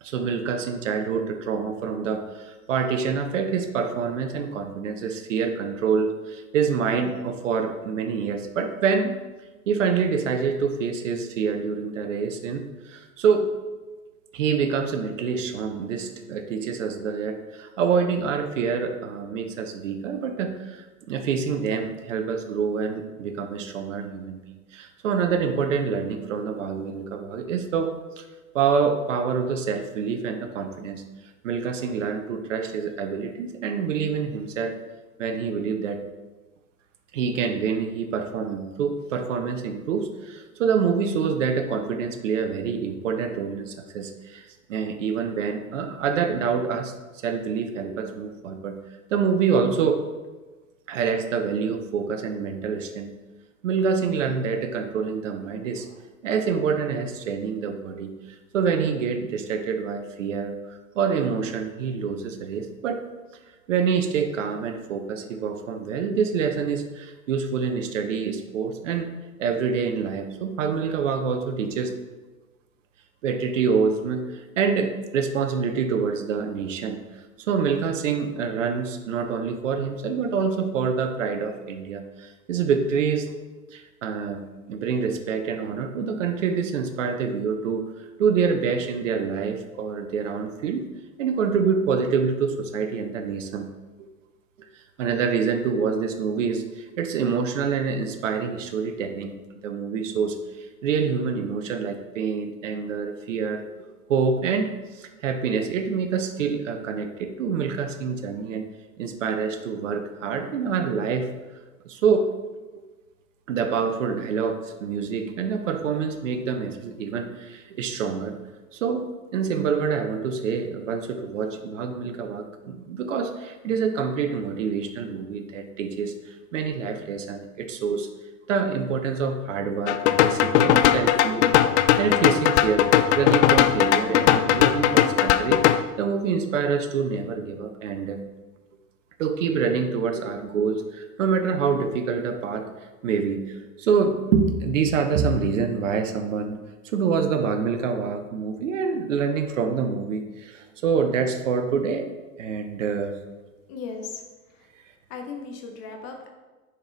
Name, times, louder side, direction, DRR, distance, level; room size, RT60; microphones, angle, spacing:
voice 1, 0.0-9.1 9.7-13.6 14.3-28.2 28.5-31.0 31.4-34.7 35.2-36.0 37.1-44.4 44.7-46.9 47.2-48.8 49.1-50.1 50.9-53.1 53.6-58.1 58.5-63.1 63.7-69.1 69.4-71.9 73.2-83.3 83.7-87.9 88.2-90.8 91.2-93.7 95.0-99.4 99.6-103.6 104.1-108.7 109.0-111.3 111.8-112.3 113.5-118.4 118.7-128.1 128.5-131.6 132.0-138.2 139.2-142.7 143.0-146.6 146.8-152.0 152.4-153.2, right 6 dB, 65° right, 7 dB, 0.8 m, -26 dB
sound 1, 129.9-135.8, left 11 dB, 55° left, 0.5 m, -19 dB
voice 2, 153.7-154.2 155.1-156.3, left 5 dB, 40° left, 4 dB, 0.8 m, -36 dB
6.6 x 4.3 x 3.8 m, 1.2 s
figure-of-eight pair, 80°, 41 cm